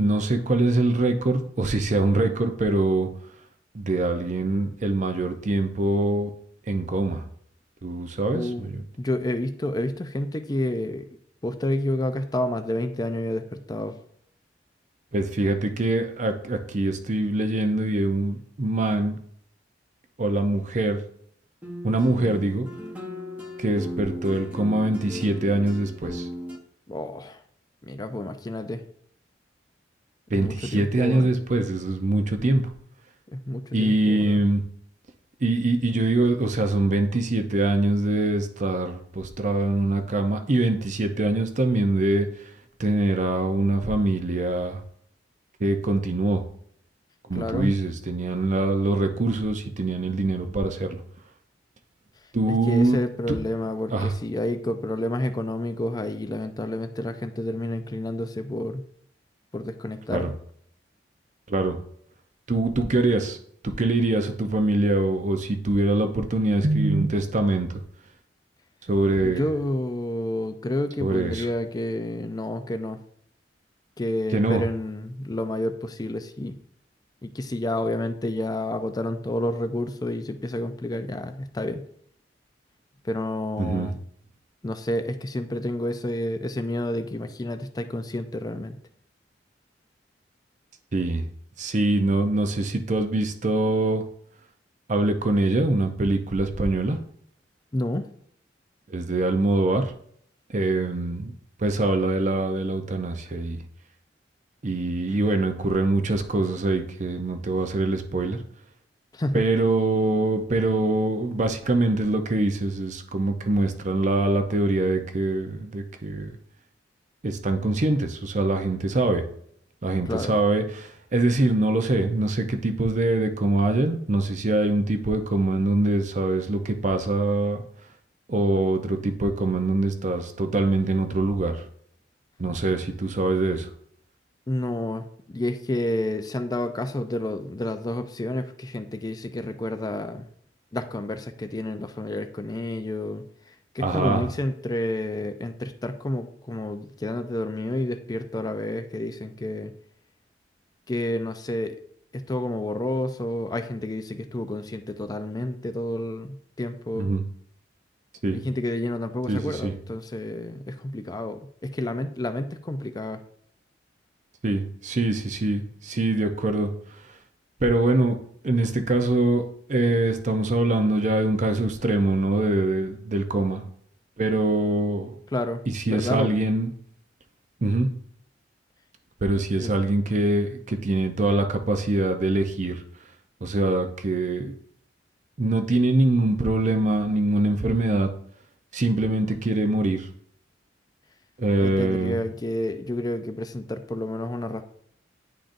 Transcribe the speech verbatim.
No sé cuál es el récord o si sea un récord, pero de alguien el mayor tiempo en coma. ¿Tú sabes? Uh, Mayor- yo he visto, he visto gente que, puedo estar equivocado, que ha estado más de veinte años y ha despertado. Pues fíjate que a- aquí estoy leyendo y un man o la mujer, una mujer digo, que despertó del coma veintisiete años después. Oh, mira, pues imagínate, es mucho veintisiete tiempo, años weón. después, eso es mucho tiempo. Es mucho tiempo, Y, weón. y, y- y yo digo, o sea, son veintisiete años de estar postrado en una cama y veintisiete años también de tener a una familia que continuó. Como tú Claro. dices, tenían la- los recursos y tenían el dinero para hacerlo. Es que ese es el Tú, tú, problema, porque ah, si hay co- problemas económicos ahí, lamentablemente la gente termina inclinándose por, por desconectar. claro, claro. ¿Tú, tú qué harías? ¿Tú qué le dirías a tu familia o, o si tuvieras la oportunidad de escribir un testamento sobre, Yo creo que sobre eso? pondría que no, que no, que Que no. esperen lo mayor posible, sí. Y que si ya obviamente ya agotaron todos los recursos y se empieza a complicar, ya está bien. Ujú. Pero no sé, es que siempre tengo ese, ese miedo de que imagínate, estáis consciente realmente. Sí, sí, no, no sé si tú has visto Hable con ella, una película española, No, es de Almodóvar, em, pues habla de la, de la eutanasia y, y, y bueno, ocurren muchas cosas ahí que no te voy a hacer el spoiler, pero, pero básicamente es lo que dices, es como que muestran la, la teoría de que, de que están conscientes, o sea, la gente sabe, la gente claro. sabe, es decir, no lo sé, no sé qué tipos de, de coma haya, no sé si hay un tipo de coma en donde sabes lo que pasa o otro tipo de coma en donde estás totalmente en otro lugar, no sé si tú sabes de eso. No, y es que se han dado casos de, lo- de las dos opciones, porque hay gente que dice que recuerda las conversas que tienen los familiares con ellos, que es como un mix Ajá, entre, entre estar como, como quedándote dormido y despierto a la vez, que dicen que, que no sé, estuvo como borroso, hay gente que dice que estuvo consciente totalmente todo el tiempo, ujú, y hay sí, gente que de lleno tampoco se sí, sí, acuerda, sí. entonces es complicado, es que la, men- la mente es complicada. Sí, sí, sí, sí, sí, de acuerdo. Pero bueno, en este caso eh, estamos hablando ya de un caso extremo, ¿no? De- de- del coma. Pero, ¿y Claro, si es ¿verdad, po? alguien, ujú, pero si es Eh, alguien que, que tiene toda la capacidad de elegir, o sea, que no tiene ningún problema, ninguna enfermedad, simplemente quiere morir? Ahí Eh, tendría que, yo creo que presentar por lo menos una razón.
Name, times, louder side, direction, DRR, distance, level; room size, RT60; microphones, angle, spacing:
voice 1, 0.0-3.1 3.7-6.3 6.7-7.2 7.8-8.8 15.1-19.2 20.2-21.0 21.8-22.7 23.6-26.3 30.3-32.6 33.7-34.6 35.4-42.3 42.8-44.8 45.6-46.4 47.3-51.0 52.3-53.0 53.3-53.4 53.9-54.1 60.1-60.3 61.5-61.8 62.5-63.4 63.6-67.7 68.9-69.5 71.0-71.5 74.3-74.6 83.6-83.9 90.9-91.2 91.6-94.0 94.9-97.0 98.9-99.9 100.5-101.3 101.6-103.6 104.6-108.4 109.3-116.4 117.2-119.2 119.8-127.6 128.3-131.6 132.4-133.7 143.8-144.2 156.9-157.2 158.2-158.4 159.3-159.8 164.4-166.7 167.6-168.2 168.4-173.6 174.2-175.2 175.7-176.7 177.6-177.9 179.2-182.8 183.4-184.5 185.4-188.1 188.7-190.1 191.4-192.2, right 2 dB, 40° right, 7 dB, 0.6 m, -24 dB
voice 2, 8.3-8.7 9.0-11.1 11.4-14.0 26.9-27.4 27.9-28.8 30.3-31.3 33.3-34.4 47.3-47.7 52.5-58.8 59.5-60.3 69.2-73.0 74.0-76.6 77.2-81.8 83.0-84.0 84.6-88.8 97.7-98.1 109.1-109.5 120.1-120.4 134.5-140.3 140.7-149.7 150.9-151.8 152.1-157.1 158.3-163.2 175.3-175.6 175.9-176.3 179.6-179.7 191.6-194.6, left 1 dB, 20° left, 9 dB, 0.4 m, -29 dB
sound 1, 21.6-26.6, left 1 dB, 10° right, 1.0 m, -36 dB
10.0 x 3.8 x 2.6 m, 0.65 s
head